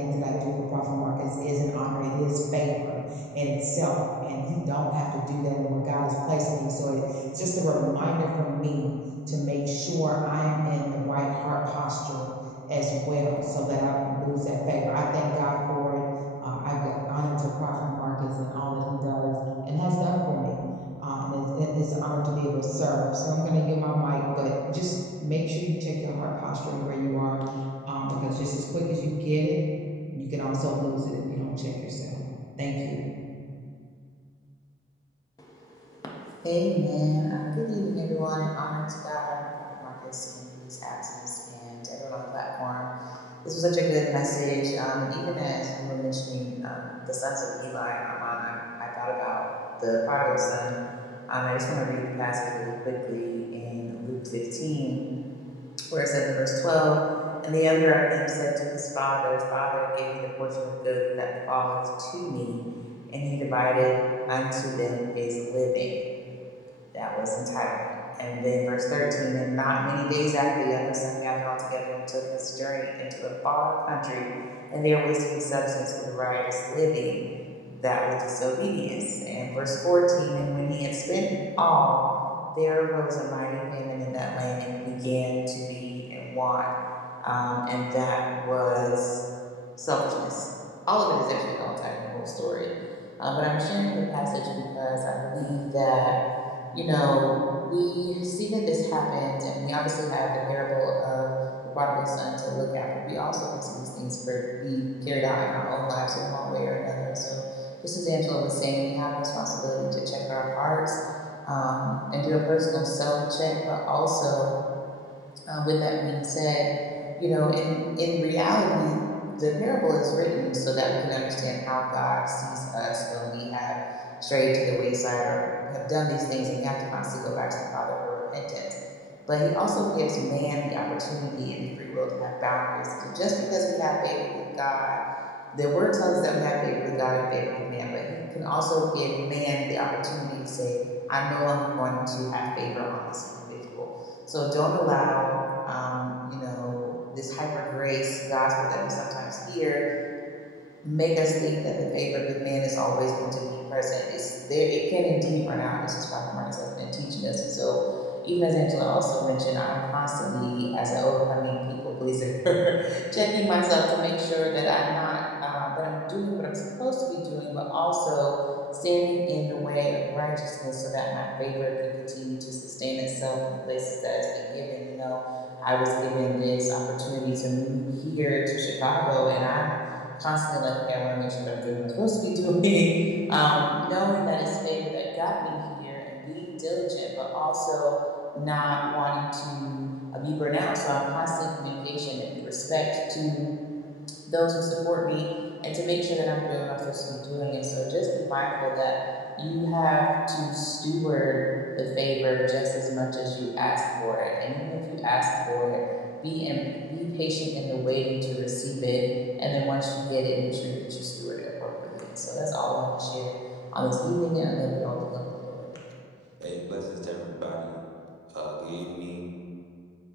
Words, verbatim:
that I do for Prophet Marcus is an honor. It is favor in itself. And he don't have to do that in what God has placed in me. So it, it's just a reminder for me to make sure I am in the right heart posture as well, so that I don't lose that favor. I thank God for it. Uh, I give honor to Prophet Marcus and all that he does and has done for me. Uh, and it's, it's an honor to be able to serve. So I'm going to give my mic, but just make sure you check your heart posture where you are, um, because just as quick as you get it, you can also lose it if you don't check yourself. Thank you. Amen. Uh, good evening, everyone. Honor to God, Prophet Marcus, in his absence, and everyone on the platform. This was such a good message. Um, even as we were mentioning um, the sons of Eli, um, I, I thought about the prodigal son. Um, I just want to read the passage really quickly in Luke fifteen, where it says in verse twelve, "And the younger of them said to his father, Father, give me the portion of good that falleth to me. And he divided unto them his living." That was entitlement. And then verse thirteen, "And not many days after, the younger son gathered all together and took his journey into a far country, and there wasted his substance with riotous living, that was disobedience." And verse fourteen, "And when he had spent all, there arose a mighty famine in that land, and he began to be in want." Um, and that was selfishness. All of it is actually all tied in the whole story. Um, but I'm sharing the passage because I believe that, you know, we see that this happens, and we obviously have the parable of the prodigal son to look at, but we also can see these things for be carried out in our own lives in one way or another. So just as Angela was saying, we have a responsibility to check our hearts um, and do a personal self-check, but also, uh, with that being said, you know, in, in reality, the parable is written so that we can understand how God sees us when we have strayed to the wayside or have done these things, and we have to constantly go back to the Father for repentance. But he also gives man the opportunity and the free will to have boundaries. So just because we have favor with God, the word tells us that we have favor with God and favor with man, but he can also give man the opportunity to say, I'm no longer going to have favor on this individual. So don't allow, um, you know, this hyper grace gospel that we sometimes hear make us think that the favor with man is always going to be present. It's there, it can indeed run out. This is Prophet Marcus has been teaching us. And so, even as Angela also mentioned, I'm constantly, as an overcoming people pleaser, checking myself to make sure that I'm not, uh, that I'm doing what I'm supposed to be doing, but also standing in the way of righteousness so that my favor can continue to sustain itself in the places that it's been given. You know, I was given this opportunity to move here to Chicago, and I'm constantly like, okay, I want to make sure that I'm doing what I'm supposed to be doing, um, knowing that it's favor that got me here and being diligent, but also not wanting to uh, be burnt out. So I'm constantly communication and respect to those who support me and to make sure that I'm doing what I'm supposed to be doing. And so just be mindful that you have to steward the favor just as much as you ask for it. And even if you ask for it, be in Be patient in the waiting to receive it, and then once you get it, make sure that you steward it appropriately. So that's all I want to share on this evening, and then we all look up. Hey, blessings to everybody. Uh, good evening.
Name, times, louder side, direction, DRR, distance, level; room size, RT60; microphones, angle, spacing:
voice 1, 0.0-8.9 9.3-12.3 12.7-16.1 16.4-19.4 19.6-20.6 21.0-29.6 30.1-32.2 32.6-33.1, equal, 40° right, -3 dB, 0.7 m, -27 dB
voice 2, 35.9-49.5 49.8-51.0 51.3-55.1 55.8-62.6 63.1-64.0 64.3-66.0 66.9-74.3 74.7-77.2 77.7-81.3 81.5-82.1 82.6-86.7 87.2-89.2 89.8-90.5 90.9-92.7 93.2-96.2 96.7-97.3 97.6-101.3 101.8-114.6 115.5-116.7 117.2-119.0 119.3-128.7 129.3-135.0 135.5-140.8 141.1-145.4 145.6-149.8 150.8-168.3 168.8-179.8 180.2-187.9 188.3-193.5 194.3-195.3 195.6-199.0 199.4-201.4 201.8-205.8 206.2-216.0, equal, 20° left, -2 dB, 0.4 m, -27 dB
voice 3, 216.4-217.8 218.3-219.2, right 1 dB, 75° right, -1 dB, 0.6 m, -35 dB
4.6 x 4.2 x 2.7 m, 2.3 s
head